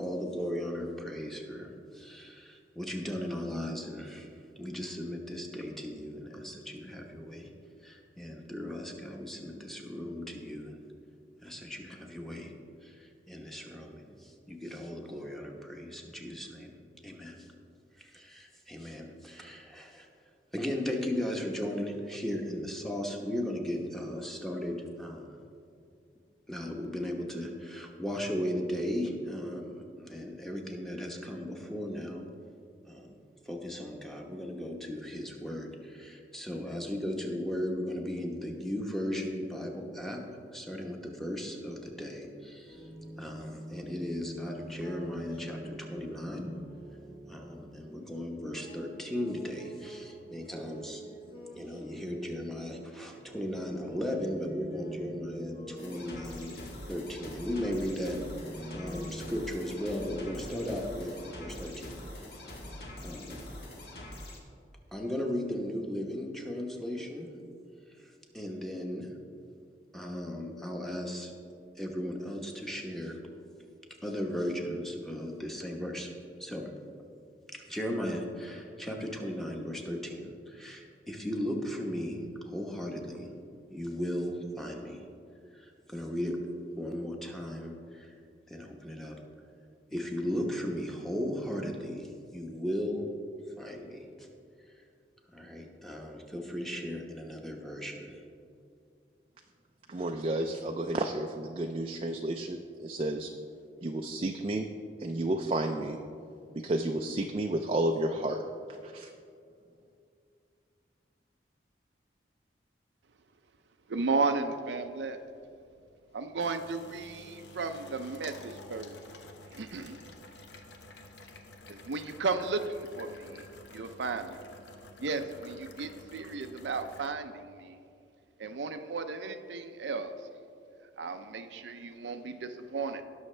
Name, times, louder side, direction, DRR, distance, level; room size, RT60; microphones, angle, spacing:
voice 1, 0.0-7.5 7.8-10.8 11.4-12.5 12.8-17.5 17.9-20.1 20.5-25.4 26.5-32.2 32.8-33.2 33.4-42.9 43.2-46.5 47.3-51.0 51.5-56.6 56.9-58.2 58.8-62.3 63.0-63.5 64.9-67.3 67.9-69.1 69.9-71.4 71.7-73.2 74.0-76.1 76.4-76.7 77.5-83.3 83.7-85.1 85.5-86.4 86.8-88.1 88.5-89.2 89.9-93.1 93.6-94.3 94.6-94.9 95.3-98.2, equal, ahead, 1 dB, 1.0 m, -37 dB
sound 1, 42.7-62.2, right 1 dB, 30° left, 1.4 m, -46 dB
sound 2, 55.8-64.4, left 1 dB, 60° left, 1.5 m, -44 dB
voice 2, 99.9-103.3 103.8-104.7 105.0-106.0 106.5-108.4 108.7-109.1, right 1 dB, 30° right, 3 dB, 0.4 m, -31 dB
voice 3, 113.9-115.2 116.1-119.0 119.5-120.0 121.7-123.5 123.7-124.4 125.0-127.8 128.4-130.1 131.0-133.0, right 4 dB, 85° right, 8 dB, 0.5 m, -34 dB
sound 3, 114.4-127.1, left 2 dB, 75° left, 0.9 m, -52 dB
18.0 x 6.3 x 3.3 m, 2.4 s
head